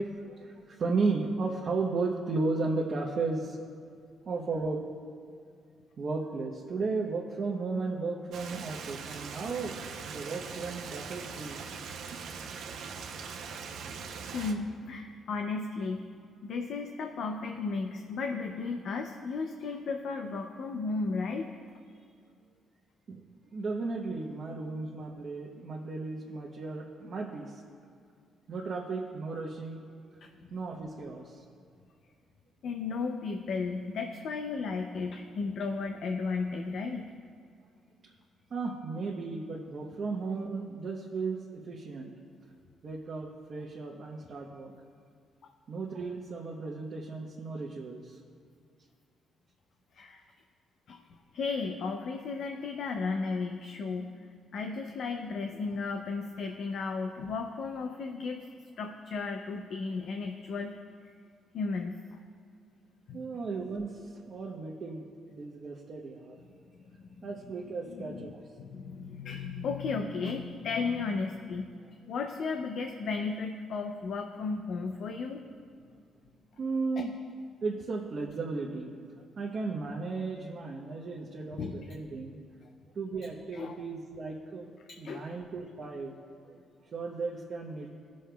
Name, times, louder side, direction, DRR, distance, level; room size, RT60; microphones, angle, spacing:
voice 1, 0.0-3.6 4.2-4.8 6.0-9.8 10.0-11.6 23.1-27.6 28.5-29.8 30.5-31.4 38.5-42.1 42.8-44.7 45.7-48.2 63.1-66.4 67.2-68.4 69.2-69.3 76.6-77.1 77.6-78.9 79.4-82.4 82.9-84.7 85.0-86.1 86.4-86.6 86.9-87.9, right 3 dB, 50° right, -2 dB, 0.9 m, -35 dB
Stream, 8.3-14.5, right 5 dB, 80° right, 0.7 m, -41 dB
voice 2, 14.2-16.1 16.4-21.5 30.2-30.3 32.6-37.1 49.9-50.2 50.9-51.0 51.3-54.1 54.5-58.4 58.8-60.8 61.0-61.1 61.5-62.2 63.1-63.3 67.9-68.3 68.6-71.6 72.1-75.5 77.0-77.1 81.6-81.9 82.6-82.7 83.5-83.8 85.0-85.3, left 4 dB, 65° left, 4 dB, 0.5 m, -34 dB
18.0 x 6.3 x 2.3 m, 2.3 s
cardioid pair, 90°, 0 cm